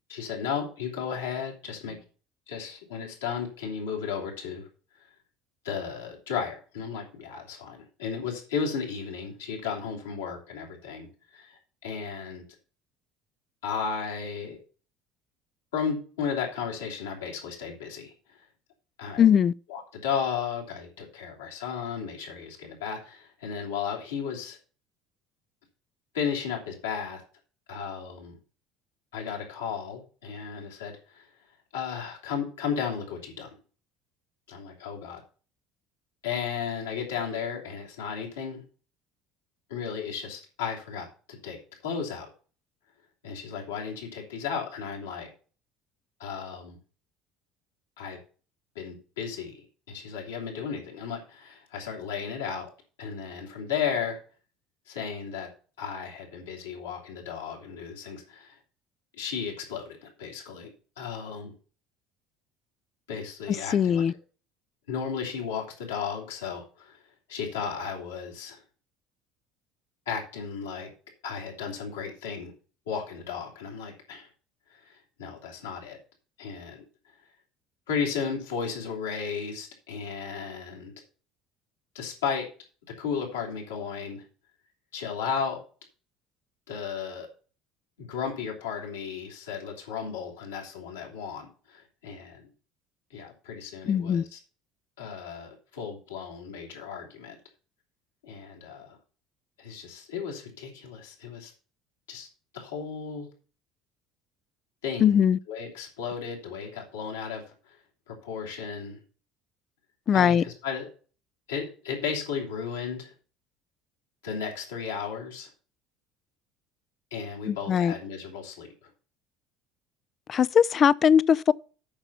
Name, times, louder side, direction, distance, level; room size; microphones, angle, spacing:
voice 1, 0.1-2.0 2.5-4.7 5.6-12.4 13.6-14.6 15.7-18.5 19.0-19.2 19.7-24.6 26.1-27.2 27.7-28.4 29.1-31.3 31.7-33.5 34.5-35.2 36.2-38.6 39.7-41.6 41.8-42.3 43.2-45.3 46.2-46.8 48.0-48.2 48.7-52.7 53.0-54.2 54.9-55.5 55.8-58.6 59.1-60.7 61.0-61.5 63.1-64.0 64.9-67.0 67.3-68.6 70.1-70.9 71.2-72.5 72.9-74.3 74.7-76.0 76.4-76.8 77.9-80.9 81.9-82.5 82.9-84.2 84.9-85.6 86.7-87.3 88.0-92.4 93.1-94.4 95.0-97.3 98.2-99.0 99.6-101.5 102.1-102.3 102.5-103.3 104.8-105.2 105.5-107.8 108.1-109.0 110.1-110.9 111.5-113.1 114.2-115.5 117.1-118.7, left 6 dB, 85° left, 3.1 m, -34 dB
voice 2, 19.2-19.5 63.7-64.1 93.9-94.2 105.0-105.4 110.1-110.4 117.5-117.9 120.3-121.5, left 8 dB, 45° left, 0.4 m, -20 dB
8.8 x 5.9 x 6.8 m
hypercardioid pair, 65°, 0 cm